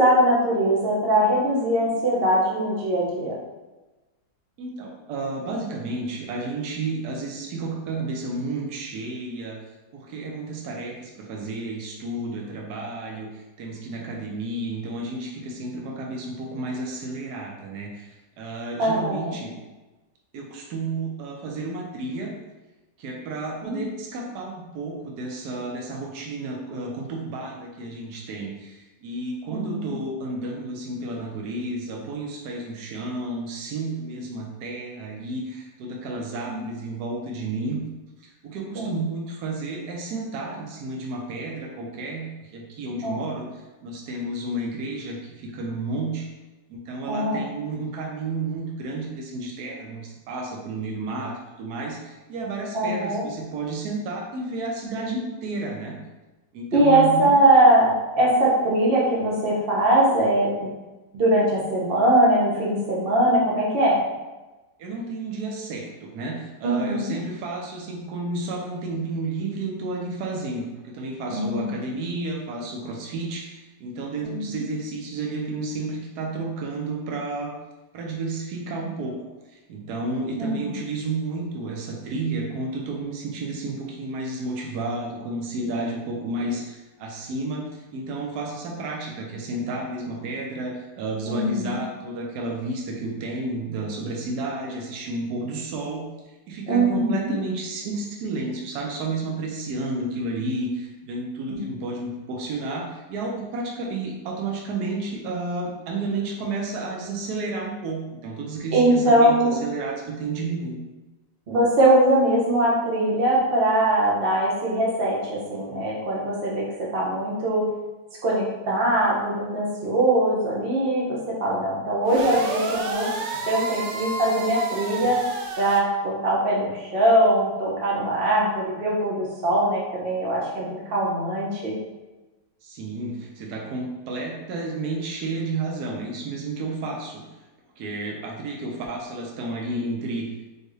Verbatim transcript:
A natureza para reduzir a ansiedade no dia a dia? Então, hã, basicamente, a gente às vezes fica com a cabeça muito cheia, porque é muitas tarefas para fazer, é estudo, é trabalho, temos que ir na academia, então a gente fica sempre com a cabeça um pouco mais acelerada, né. Hã, Aham. geralmente eu costumo, hã, fazer uma trilha, que é para poder escapar um pouco dessa dessa rotina, hã, conturbada que a gente tem. E quando eu Uhum. tô andando, assim, pela natureza, ponho os pés no chão, sinto mesmo a terra ali, todas aquelas Hum. árvores em volta de mim, o que eu costumo Sim. muito fazer é sentar em cima de uma pedra qualquer, porque aqui onde eu moro, Aham. nós temos uma igreja que fica no monte, então ela tem Ah. um um caminho muito grande, assim, de terra, onde você passa pelo meio do mato e tudo mais, e há várias pedras que Aham. você pode sentar e ver a cidade inteira, né. E Então essa essa trilha que você faz, é durante a semana, é no fim de semana, como é que é? eu não tenho um dia certo, né, hã, eu Uhum. sempre faço, assim, quando me sobra um tempinho livre, eu tô ali fazendo, porque eu também faço Hum. academia, faço crossfit, então dentro dos Uhum. exercícios ali eu tenho sempre que estar trocando pra pra diversificar um pouco. Então e também Uhum. utilizo muito essa trilha quando eu tô me sentindo, assim, um pouquinho mais desmotivado, com a ansiedade um pouco mais acima, então eu faço essa prática, que é sentar mesmo a pedra, hã, Uhum. visualizar toda aquela vista que eu tenho da sobre a cidade, assistir um pôr do sol e ficar Uhum. completamente si em silêncio, sabe, só mesmo apreciando aquilo ali, vendo tudo que Hum. pode me proporcionar e au e pratica e automaticamente, hã, a minha mente começa a desacelerar um pouco, então todos aqueles pensamentos Então acelerados que eu tenho diminuem. você usa mesmo a trilha para dar esse reset, assim, né, quando você vê que você está muito desconectado, muito ansioso ali, você fala: "Não, então hoje é o dia que eu vou ter um tempinho, fazer minha trilha para botar o pé no chão, tocar numa árvore, ver o pôr do sol", né, que também eu acho que é muito calmante. Sim, você está completamente cheia de razão, é isso mesmo que eu faço, porque a trilha que eu faço, elas estão ali entre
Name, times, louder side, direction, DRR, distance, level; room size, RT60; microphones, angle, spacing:
voice 1, 0.0-3.3 18.8-19.3 23.6-23.9 29.5-29.9 36.4-36.6 38.7-38.9 43.0-43.2 47.1-47.4 52.7-53.2 56.7-60.7 61.1-64.0 66.6-67.1 71.3-71.7 74.2-74.6 80.4-80.7 91.3-91.8 96.7-97.3 101.5-101.7 108.7-109.5 111.5-116.6 116.9-117.6 118.2-123.1 123.5-125.2 125.6-131.8, right 1 dB, 40° right, -4 dB, 1.1 m, -21 dB
voice 2, 4.6-9.6 9.9-18.1 18.4-19.5 20.3-22.3 23.0-37.8 38.4-43.5 43.8-46.3 46.7-56.0 56.5-57.4 64.8-77.6 77.9-79.3 79.7-96.1 96.5-110.7 132.6-137.3 137.8-140.3, right 2 dB, 70° right, 0 dB, 1.2 m, -31 dB
sound 1, 122.0-125.8, right 3 dB, 85° right, 1.3 m, -31 dB
4.4 x 3.2 x 3.2 m, 1.1 s
omnidirectional pair, 1.9 m